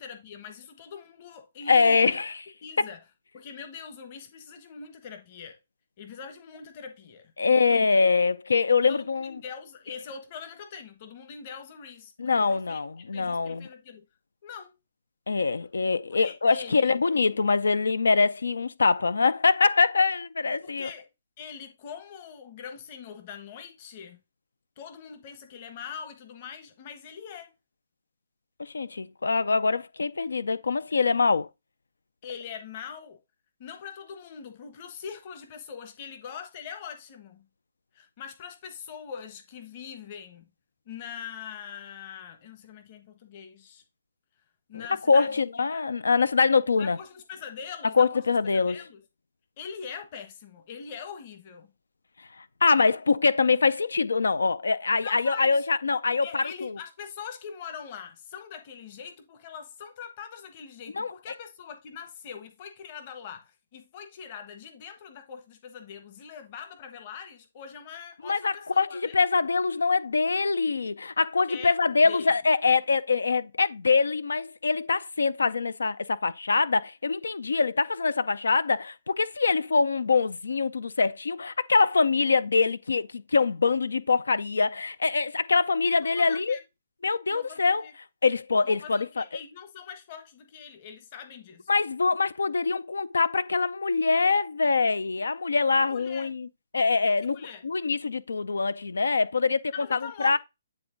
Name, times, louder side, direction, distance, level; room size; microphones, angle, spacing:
voice 1, 0.0-2.2 2.6-3.0 3.3-5.6 6.0-7.9 8.8-12.8 13.1-14.0 14.4-14.7 16.0-17.0 20.6-21.1 21.4-24.2 24.8-27.5 32.2-33.2 33.6-37.5 37.9-40.5 40.9-43.8 44.7-45.4 45.7-45.8 46.8-48.3 48.6-49.0 49.6-51.7 55.0-55.7 56.2-69.2 71.5-71.8 72.0-72.3 86.0-86.6 87.3-87.9 88.6-91.7 95.8-96.3 97.2-97.6 99.7-100.4, left 7 dB, 40° left, 1.3 m, -42 dB
voice 2, 1.7-2.4 2.8-2.9 7.4-9.4 12.2-13.7 15.3-20.9 28.6-31.5 44.7-47.0 48.0-48.8 52.4-56.8 61.0-61.1 68.2-86.6 87.0-87.8 88.2-89.2 91.7-96.5 96.7-97.4 97.6-100.4, left 4 dB, 85° left, 0.5 m, -24 dB
9.7 x 3.5 x 3.9 m
hypercardioid pair, 145°, 0 cm